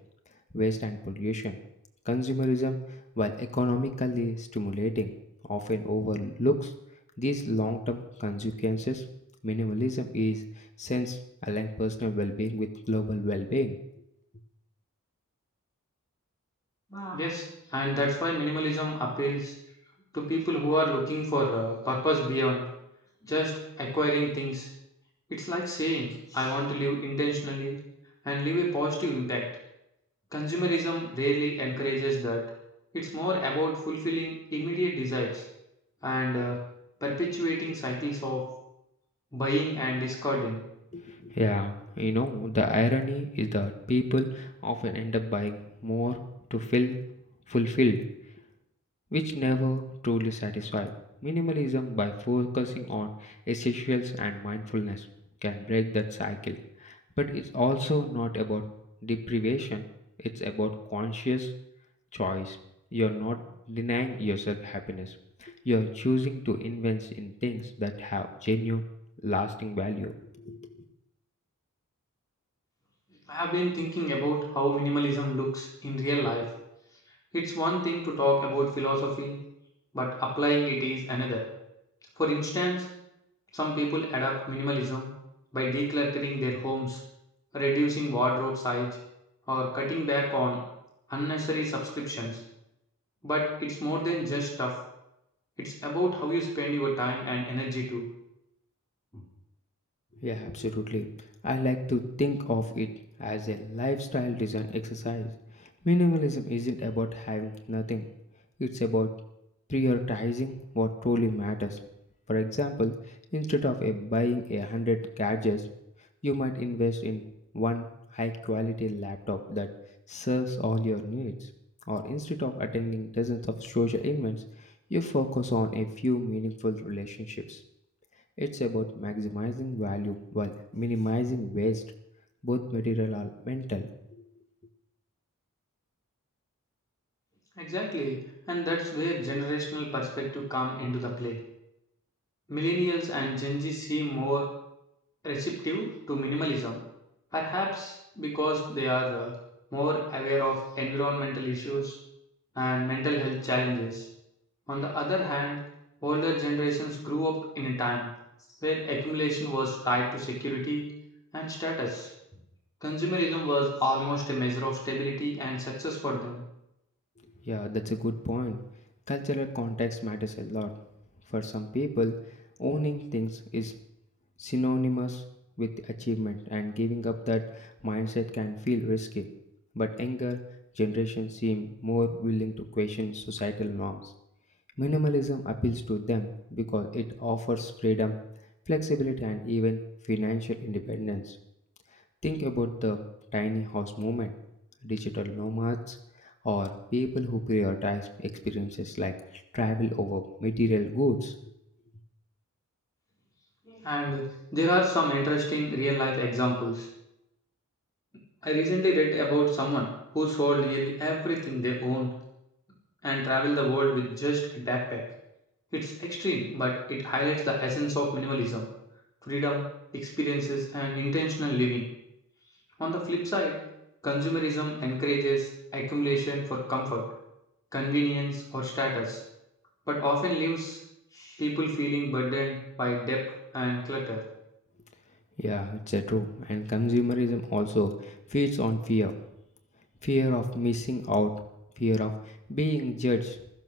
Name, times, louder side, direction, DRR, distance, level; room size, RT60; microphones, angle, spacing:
voice 1, 0.5-1.6 2.1-2.8 3.2-5.1 5.5-6.7 7.2-9.0 9.4-13.8 40.9-46.2 46.5-47.1 47.5-48.0 49.1-50.9 51.2-55.1 55.4-58.6 59.0-59.9 60.2-61.5 62.1-62.6 62.9-63.4 63.7-68.8 69.2-70.7 100.2-101.1 101.4-102.9 103.2-105.3 105.6-108.1 108.6-109.1 109.7-111.8 112.3-115.6 116.2-117.2 117.5-119.7 120.1-121.3 121.9-124.4 124.9-127.6 128.4-131.8 132.4-133.9 167.4-168.6 169.1-170.7 171.3-172.2 172.6-173.7 174.4-175.2 175.6-179.3 179.8-180.4 180.8-184.1 184.8-188.2 188.7-189.8 190.1-191.4 192.2-193.0 193.3-194.3 194.8-196.0 196.4-199.1 199.5-201.3 235.4-239.1 240.0-241.3 241.8-243.4, left 1 dB, 35° left, 6 dB, 1.8 m, -29 dB
voice 2, 16.9-19.5 20.1-22.6 23.2-24.7 25.3-27.8 28.2-29.4 30.3-32.4 32.9-35.4 36.0-36.6 37.0-38.4 39.3-40.6 73.3-76.5 77.3-79.4 79.9-81.4 82.2-82.9 83.5-85.1 85.5-87.0 87.5-88.9 89.5-90.6 91.1-92.4 93.2-94.7 95.6-98.0 137.6-138.2 138.5-141.4 142.5-144.5 145.2-146.8 147.3-149.3 149.7-152.0 152.6-154.1 154.7-155.6 156.0-158.1 158.6-160.9 161.3-162.1 162.8-166.4 203.7-204.2 204.5-206.9 208.4-209.9 210.1-212.1 213.0-215.0 215.7-218.7 219.3-219.7 219.9-221.9 222.8-223.6 224.0-227.0 227.7-229.2 229.9-230.8 231.1-233.2 233.5-234.2, equal, 15° left, -2 dB, 4.2 m, -29 dB
15.5 x 14.5 x 6.4 m, 0.81 s
head